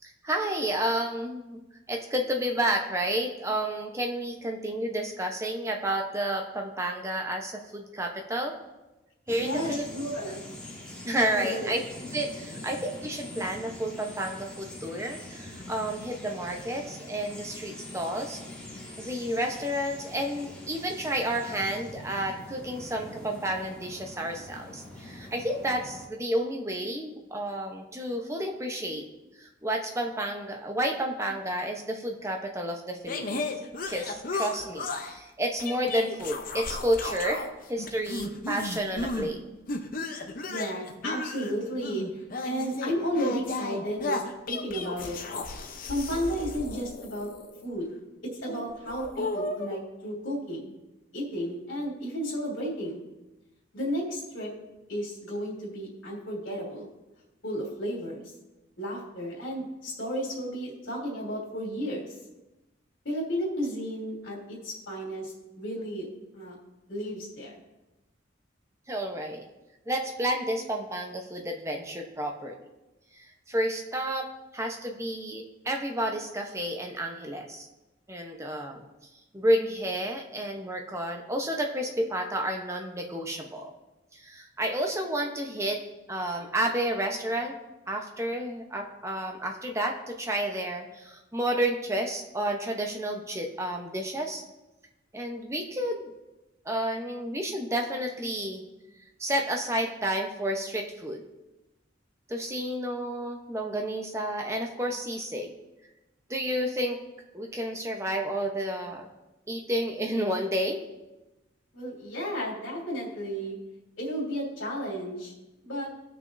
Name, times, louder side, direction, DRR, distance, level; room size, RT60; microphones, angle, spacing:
voice 1, 0.2-1.6 1.9-8.5 9.3-9.8 11.0-11.8 12.1-18.4 19.0-29.1 29.4-33.5 33.9-39.4 68.9-69.4 69.9-72.5 73.1-74.3 74.5-77.7 78.1-78.8 79.3-83.7 84.1-85.8 86.1-87.6 87.9-94.4 95.1-96.1 96.7-98.6 99.2-101.2 102.3-105.5 106.3-107.0 107.3-109.1 109.5-110.8, right 1 dB, 15° right, 2 dB, 0.8 m, -31 dB
sound 1, 9.3-26.1, left 1 dB, 5° left, 1.9 m, -43 dB
voice 2, 9.4-10.4 11.3-11.7 40.5-42.0 42.4-45.2 45.9-47.3 47.6-47.9 48.2-50.7 51.1-53.0 53.7-54.5 54.9-56.9 57.4-58.2 58.8-62.1 63.0-66.1 66.3-66.5 66.9-67.6 111.7-113.5 114.0-115.3 115.6-115.9, equal, 90° left, -3 dB, 3.0 m, -33 dB
sound 2, 33.1-35.2 35.6-37.5 37.8-39.3 39.7-47.6 48.4-49.8, left 2 dB, 45° left, 0.8 m, -34 dB
17.0 x 6.1 x 2.6 m, 1.0 s
head